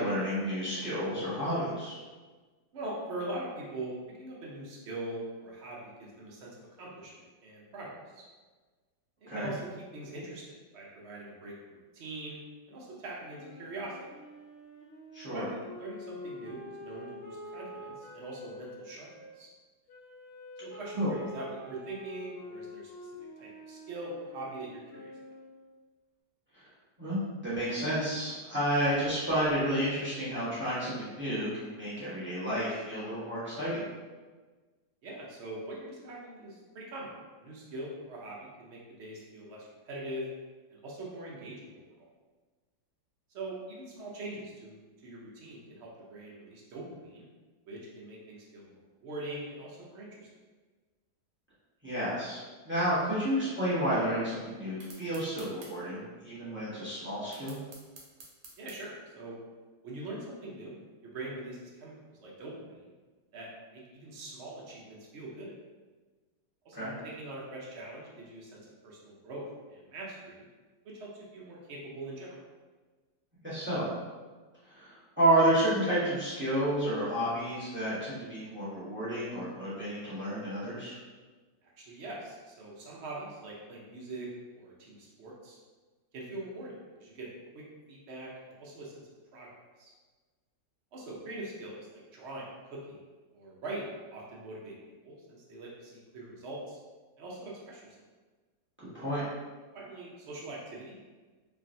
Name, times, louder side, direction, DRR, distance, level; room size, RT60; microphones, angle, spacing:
voice 1, 0.0-2.0 9.3-9.5 15.1-15.5 20.9-21.1 27.0-33.8 51.8-52.4 52.7-57.6 66.7-66.9 73.4-73.9 74.7-81.0 98.9-99.2, right 1 dB, 10° right, -11 dB, 0.8 m, -30 dB
voice 2, 2.7-8.2 9.2-9.6 9.9-10.4 10.7-12.4 12.7-14.1 15.3-19.1 19.4-19.5 20.6-23.1 23.4-25.1 35.0-37.1 37.4-40.3 40.7-42.1 43.3-47.3 47.7-50.3 58.6-59.4 59.8-60.7 61.0-62.9 63.3-65.5 66.6-70.4 70.8-72.4 81.6-84.3 84.5-85.6 86.1-87.6 87.9-88.9 89.3-89.5 89.8-89.9 90.9-93.0 93.3-93.9 94.1-94.7 95.0-96.8 97.2-98.0 99.7-101.0, right 2 dB, 65° right, -4 dB, 0.7 m, -42 dB
Wind instrument woodwind instrument, 13.3-19.2 19.9-25.7, left 1 dB, 65° left, 0.8 m, -47 dB
sound 1, 54.8-55.7 57.3-58.8, right 3 dB, 85° right, 1.3 m, -50 dB
3.3 x 2.3 x 2.6 m, 1.3 s
omnidirectional pair, 1.8 m